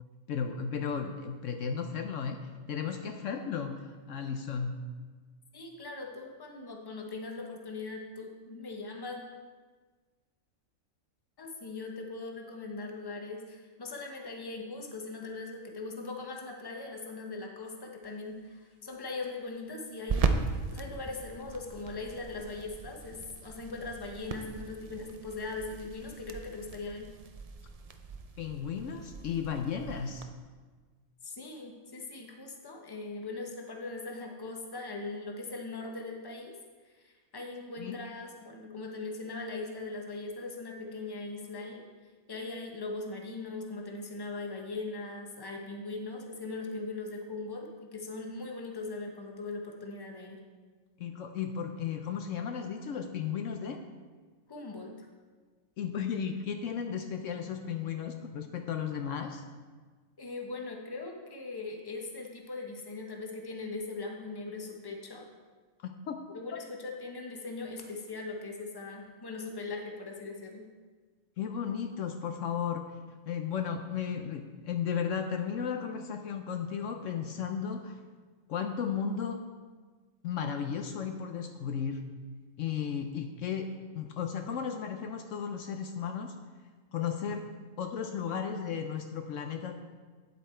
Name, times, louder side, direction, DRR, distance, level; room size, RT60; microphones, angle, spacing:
voice 1, 0.3-2.4 2.7-3.8 4.1-4.8 28.4-30.3 37.8-38.0 51.0-53.8 55.8-59.4 65.8-66.2 71.4-72.9 73.2-78.0 78.5-79.4 80.2-82.0 82.6-86.3 86.9-87.5 87.8-89.8, left 7 dB, 70° left, 5 dB, 0.9 m, -34 dB
voice 2, 5.5-9.2 11.4-20.3 20.7-27.1 31.2-36.6 36.8-41.8 42.3-50.4 54.5-55.1 60.2-65.3 66.3-70.7, left 3 dB, 20° left, 1 dB, 0.9 m, -40 dB
sound 1, 18.0-30.2, right 4 dB, 75° right, 0.3 m, -38 dB
9.1 x 8.2 x 4.4 m, 1.4 s
omnidirectional pair, 1.4 m